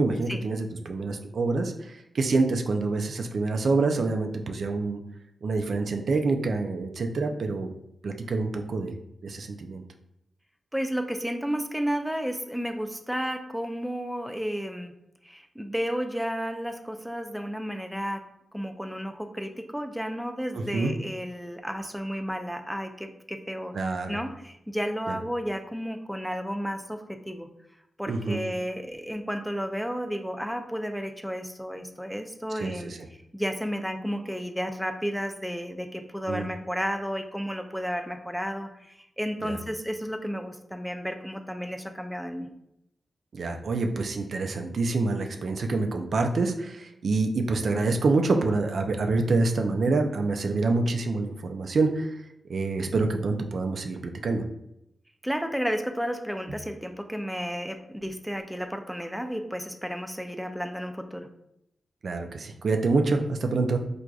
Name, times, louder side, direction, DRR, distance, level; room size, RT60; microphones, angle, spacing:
voice 1, 0.0-5.0 5.4-7.7 8.0-8.9 9.2-9.8 20.5-20.9 23.7-24.2 25.1-25.2 28.1-28.4 32.6-33.0 36.3-36.5 39.4-39.6 43.3-52.1 52.5-54.4 62.0-63.8, right 3 dB, 70° right, 5 dB, 0.4 m, -26 dB
voice 2, 10.7-14.9 15.2-18.2 18.5-23.8 24.1-27.5 28.0-32.9 33.3-42.5 55.2-61.3, equal, ahead, 6 dB, 0.4 m, -32 dB
4.5 x 2.5 x 2.3 m, 0.81 s
wide cardioid pair, 90°, 0 cm